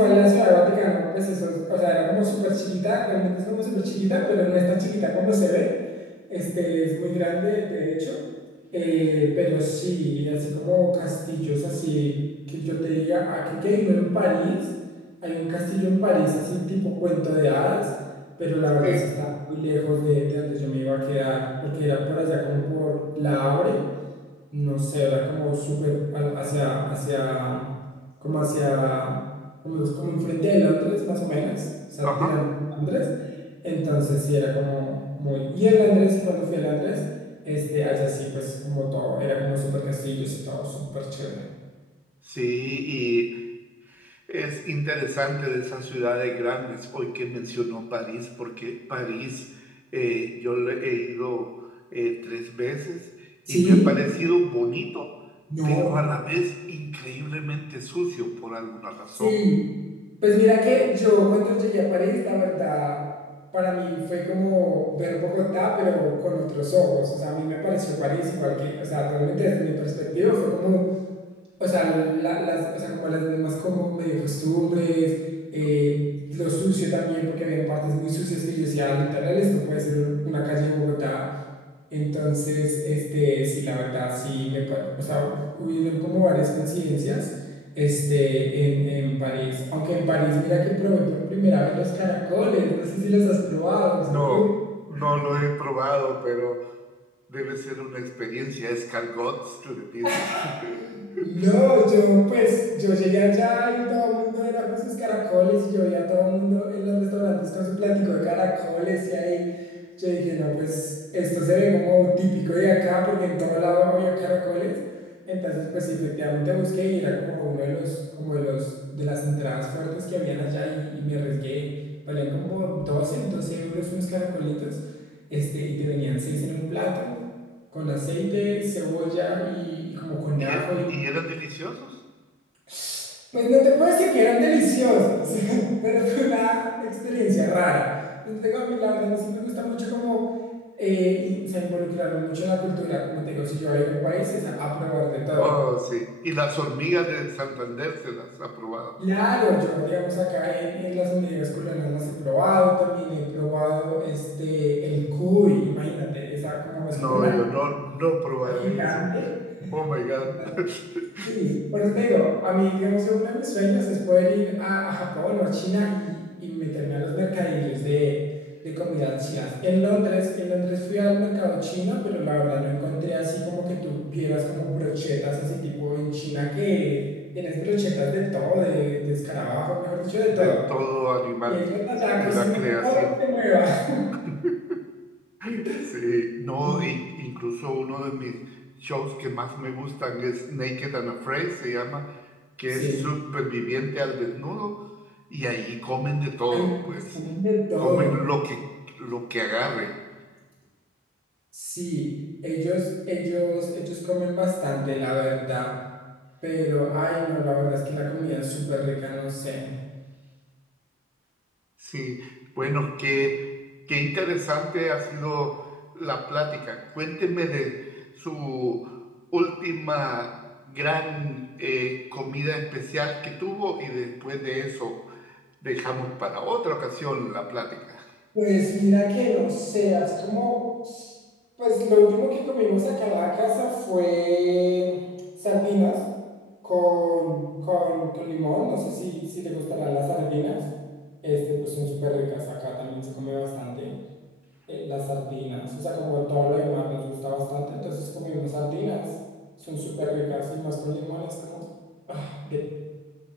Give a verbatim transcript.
La zona de Vaticano, pues eso, o sea, era como súper chiquita, realmente es como súper chiquita, pero no es tan chiquita como se ve, este, es muy grande, de hecho, eh, pero sí, así como castillos así, que yo te diga, aquí que vivo en París, hay un castillo en París así tipo cuento de hadas, pero la verdad sí Sí. está muy lejos de, de donde yo me iba a quedar, porque era por allá como por La Havre, no sé, era como súper a- hacia, hacia, como hacia, como, como enfrente de Londres, más o menos, o sea, Ajá. tirando a Londres, entonces sí era como muy, y en Londres, cuando fui a Londres, este, allá sí, pues como todo, era como súper castillos y todo súper chévere. Sí, es interesante de esas ciudades grandes, hoy que mencionó París, porque París eh, yo le he ido eh, tres veces y me ha ¿Sí? parecido bonito, pero a la No, vez increíblemente sucio por alguna razón. sí, pues mira que yo cuando llegué a París, la verdad, para mí fue como ver Bogotá, pero con otros ojos. O sea, a mí me pareció París igual que, o sea, realmente desde mi perspectiva fue como, o sea, la- las, o sea, como las mismas como medio costumbres, eh, lo sucio también, porque había partes muy sucias que yo decía, literal, esto puede ser una calle de Bogotá. Entonces, este, sí, la verdad, sí, me, pa- o sea, hubieron como varias coincidencias este, en, en París. Aunque en París, mira que probé por primera vez los caracoles, no sé si los has probado, son muy... No, no lo he probado, pero debe ser una experiencia escargots, le dicen. No, yo pues, yo llegué allá y todo el mundo era con sus caracoles y yo veía a todo el mundo en los restaurantes con su platico de caracoles y ahí yo dije, no, pues esto se ve como típico de acá porque en todo lado había caracoles. Entonces, pues sí, efectivamente busqué y era como uno de los, como de los, de las entradas fuertes que habían allá y, y me arriesgué. Valían como doce doce euros unos caracolitos, este, y te venían seis en un plato con aceite, cebolla y, y como con ¿Y, ajo. e- y Y, eran deliciosos? pues no te puedo decir que eran deliciosos, pero fue una experiencia rara. No tengo, a mí la verdad no, sí me gusta mucho como eh, y, o sea, involucrarme mucho en la cultura. Como te digo, si yo voy a un país es a, a probar de todo. Oh, sí. ¿Y las hormigas de Santander se las ha probado? Claro, yo digamos acá en, en las unidades coloniales las he probado, también he probado este, el cuy, imagínate, esa como es como No, yo una no, no probaré eso. gigante. Oh my God. Sí, por eso te digo, a mí, digamos, uno de mis sueños es poder ir a, a Japón o a China y, y meterme a los mercadillos de, de comidas chinas. En Londres, en Londres fui al mercado chino, pero la verdad no encontré así como que tú vieras como brochetas, así tipo en China que tienes brochetas de todo, de, de escarabajo, mejor dicho, de De todo. todo Y animal ellos allá de la cocinan todo lo creación. que mueva. Sí, no, Y, i- incluso uno de mis shows que más me gustan es Naked and Afraid, se llama, que es sí, superviviente al desnudo, y ahí comen de todo, hay, pues, comen de comen todo. lo que, lo que agarren. Sí, ellos, ellos, ellos comen bastante, la verdad. Pero, ay, no, la verdad es que la comida es súper rica, no sé. Sí, bueno, qué, qué interesante ha sido la plática. Cuénteme de su última gran eh, comida especial que tuvo y después de eso dejamos para otra ocasión la plática. Pues mira que no sé, es como, pues lo último que comimos acá en la casa fue sardinas con, con, con limón, no sé si, si te gustarán las sardinas, este, pues son súper ricas, acá también se come bastante eh, las sardinas, o sea, como todo lo demás nos gusta bastante, entonces comimos sardinas, son súper ricas y más con limón es como, ah,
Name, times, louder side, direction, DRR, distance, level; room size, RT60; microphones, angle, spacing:
voice 1, 0.0-5.7 6.3-8.2 8.7-12.1 12.5-14.7 15.2-17.8 18.4-23.8 24.5-27.7 28.2-29.2 29.6-31.7 32.0-32.5 32.8-33.1 33.6-37.0 37.4-41.4 53.5-53.9 55.5-56.0 59.2-59.6 60.2-63.0 63.5-70.9 71.6-75.1 75.5-81.2 81.9-87.3 87.7-94.5 94.9-95.1 100.0-109.5 110.0-114.7 115.3-121.8 122.1-124.7 125.3-127.1 127.7-130.9 132.7-133.1 133.3-137.9 138.3-140.2 140.8-145.5 149.0-157.3 158.6-159.3 159.6-159.7 160.4-160.5 161.2-168.2 168.6-177.0 177.3-180.6 181.5-184.0 185.6-185.8 186.6-186.8 192.8-193.0 196.5-196.7 197.1-198.2 201.5-202.1 202.4-205.7 206.4-209.7 228.3-231.1 231.6-235.0 235.4-236.0 236.6-240.6 241.2-243.9 244.7-249.0 249.7-251.6 252.1-252.6, left 1 dB, 30° right, -6 dB, 3.6 m, -23 dB
voice 2, 32.0-32.4 42.2-43.4 43.9-51.5 51.9-55.1 55.6-59.4 94.1-94.5 94.9-96.7 97.3-100.8 101.1-101.3 130.4-132.0 145.4-149.0 156.9-159.1 159.7-161.3 161.8-162.1 180.4-181.6 182.2-183.1 184.3-184.8 185.4-188.6 188.8-192.2 192.6-194.8 195.3-197.2 197.8-198.6 198.9-200.0 211.8-213.5 213.9-215.7 215.9-219.0 219.3-220.3 220.7-225.4 225.6-228.1, equal, 10° right, 4 dB, 0.8 m, -28 dB
8.8 x 5.7 x 7.4 m, 1.3 s
head